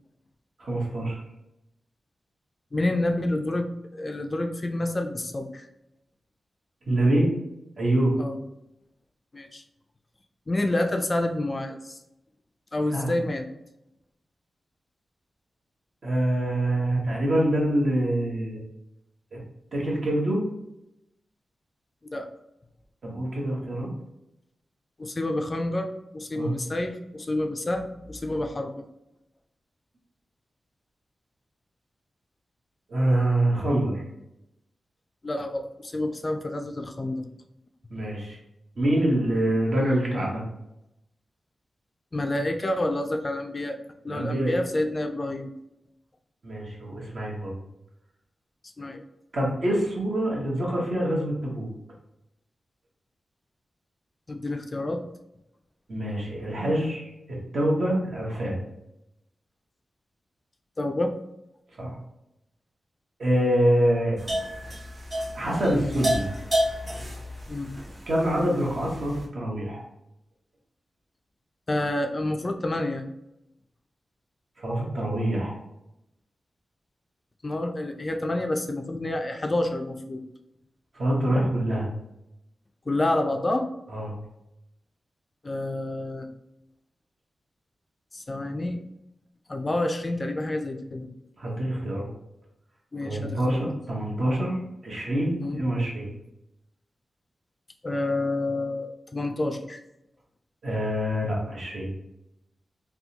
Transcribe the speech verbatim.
خمستاشر. مين النبي اللي ضرب اللي ضرب فيه المثل بالصبر؟ النبي أيوب. اه ماشي. مين اللي قتل سعد بن معاذ؟ أو إزاي سهل. مات؟ آه تقريبا ده اللي اتاكل كبده. لا. طب قول كده اختيارات. أصيب بخنجر، أصيب اه بسيف، أصيب بسهم، أصيب بحربة. آه، خنجر. لا غلط، أصيب بسهم في غزوة الخندق. ماشي. مين اللي بنى الكعبة؟ ملائكة ولا قصدك على الأنبياء؟ لو الأنبياء الأنبياء. في سيدنا إبراهيم. ماشي، وإسماعيل برضه. إسماعيل. طب إيه الصورة اللي اتذكر فيها غزوة تبوك؟ اديني اختيارات. ماشي، الحج، التوبة، الأنفال. توبة. صح. آه حسن السني مم. كم عدد ركعات صلاة التراويح؟ آه المفروض تمانية. صلاة التراويح. نار- هي تمانية بس المفروض إن هي حداشر المفروض. صلاة التراويح كلها. كلها على بعضها. اه آه، ثواني. أربعة وعشرين تقريبا، حاجة زي كده. هديك اختيارات. ماشي هات تمنتاشر، اختيارات. تمنتاشر، عشرين، اتنين مم. وعشرين. آه، تمنتاشر. آه لا، عشرين.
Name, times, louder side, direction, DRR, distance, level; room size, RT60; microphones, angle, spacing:
voice 1, 0.6-1.2 6.9-7.3 7.8-8.2 12.9-13.1 16.0-18.6 19.3-19.4 19.7-20.5 23.0-23.9 26.3-26.5 32.9-34.0 37.9-38.4 38.8-40.4 44.1-44.5 46.4-47.5 49.3-51.7 55.9-57.1 57.5-58.6 61.8-62.0 63.2-64.2 65.3-66.3 68.1-69.8 74.6-75.6 80.9-81.9 83.9-84.2 91.4-92.1 93.0-96.1 100.6-101.9, right 1 dB, 55° right, -3 dB, 1.1 m, -25 dB
voice 2, 2.7-5.7 8.2-8.4 9.3-9.6 10.5-12.0 12.7-13.5 22.1-22.3 25.0-28.8 35.2-37.2 42.1-43.8 44.0-45.5 48.8-49.0 54.3-55.0 60.8-61.1 67.5-67.7 71.7-73.1 77.4-80.2 82.9-83.7 85.4-86.3 88.1-88.8 89.5-91.1 92.9-93.7 95.4-95.6 97.8-99.8, left 1 dB, 30° left, 5 dB, 0.3 m, -28 dB
sound 1, 64.2-69.3, equal, 35° right, 0.9 m, -31 dB
3.4 x 2.2 x 2.8 m, 0.86 s
wide cardioid pair, 100°, 0 cm